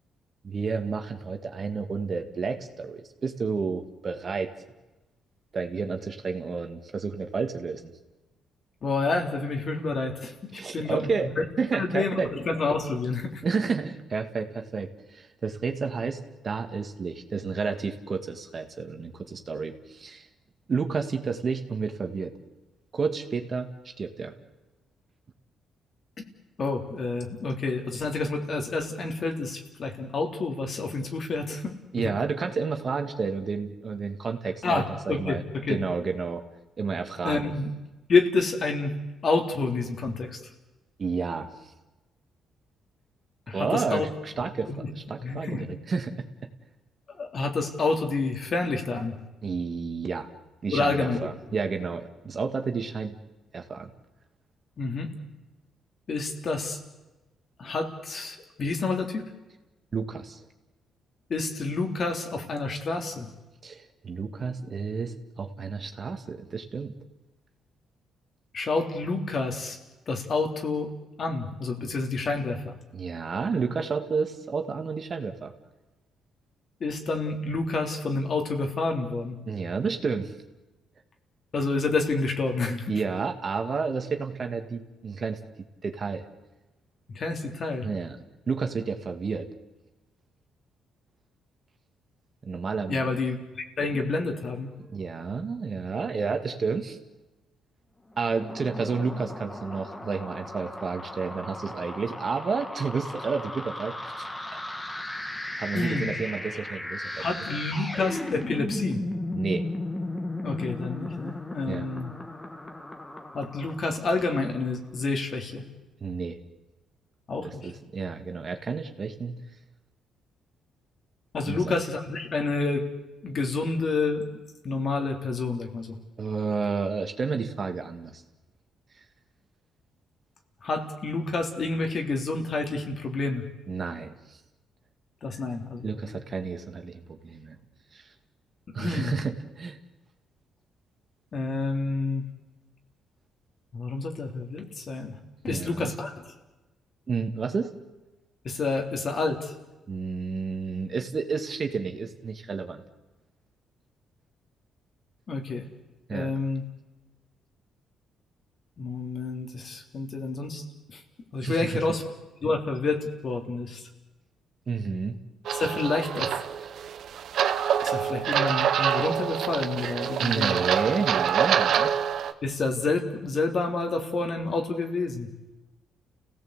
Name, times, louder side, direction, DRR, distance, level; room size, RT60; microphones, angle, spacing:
voice 1, 0.4-4.5 5.5-7.9 10.5-11.3 11.6-12.3 13.4-20.3 20.7-22.3 22.9-23.7 24.0-24.3 31.9-35.4 35.7-36.4 36.8-37.5 41.0-41.5 43.5-46.5 49.4-50.3 50.6-53.2 53.5-53.9 59.9-60.4 63.6-66.9 72.9-75.5 79.5-80.3 82.9-85.4 85.8-86.3 87.8-88.2 88.5-89.5 92.4-93.1 94.9-97.0 98.2-104.6 105.6-107.2 109.3-109.6 111.7-111.9 116.0-116.4 117.4-119.4 121.5-121.6 126.2-128.2 133.7-134.4 135.8-137.6 137.9-138.1 138.7-139.8 145.5-145.9 147.1-147.7 149.9-152.8 156.1-156.3 161.4-161.8 164.7-165.2 166.6-166.7 170.2-171.9, right 5 dB, 40° right, 5 dB, 2.2 m, -31 dB
voice 2, 8.8-11.4 11.7-13.4 26.2-26.3 26.6-32.1 34.6-35.8 37.2-37.7 38.1-38.9 39.2-40.4 43.5-44.1 44.4-44.9 45.2-45.6 47.1-49.2 50.7-51.2 54.8-55.1 56.1-56.8 57.6-59.3 61.3-63.3 68.5-69.8 70.1-70.9 71.2-72.7 76.8-79.4 81.5-82.9 87.1-87.9 92.9-94.7 105.7-106.1 107.2-109.1 110.4-112.1 113.3-115.7 117.3-117.7 121.3-122.9 123.2-124.4 124.6-125.9 130.6-133.4 135.2-136.2 138.8-139.1 141.3-142.2 143.7-145.2 145.4-146.2 148.4-149.5 155.3-155.7 156.1-156.7 158.8-160.6 160.9-161.0 161.3-162.0 162.4-163.9 165.5-166.4 167.8-170.7 172.4-175.3, left 3 dB, 50° left, 3 dB, 3.4 m, -29 dB
sound 1, 98.1-114.5, left 1 dB, 15° left, 2.1 m, -36 dB
sound 2, 165.4-172.3, right 8 dB, 70° right, 1.2 m, -26 dB
29.5 x 17.0 x 8.2 m, 1.1 s
cardioid pair, 90°, 0 cm